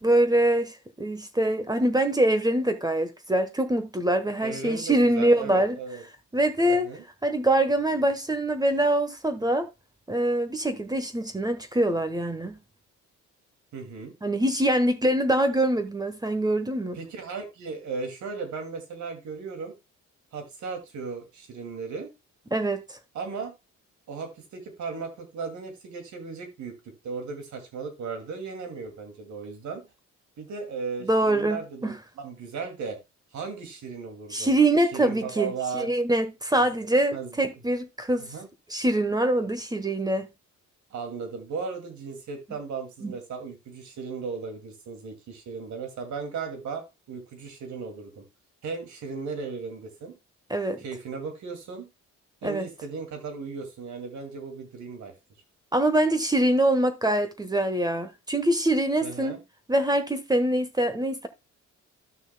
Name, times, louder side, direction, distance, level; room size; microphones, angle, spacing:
voice 1, 0.0-5.8 6.3-6.9 7.2-9.7 10.1-12.6 14.2-17.0 22.5-23.0 31.0-32.0 34.3-38.3 38.7-40.3 43.0-43.1 50.5-50.8 52.4-52.7 55.7-59.4 59.7-61.3, right 1 dB, 15° right, 1.2 m, -24 dB
voice 2, 4.4-6.0 6.6-7.0 13.7-14.1 16.9-19.8 20.3-22.1 23.1-23.5 24.1-26.7 27.0-29.8 30.4-33.0 33.3-34.5 34.9-35.9 36.5-37.5 38.2-38.5 40.9-48.3 48.6-50.1 50.8-51.9 52.4-55.1 59.0-59.4, right 5 dB, 70° right, 2.5 m, -36 dB
13.5 x 6.1 x 2.3 m
cardioid pair, 90°, 30 cm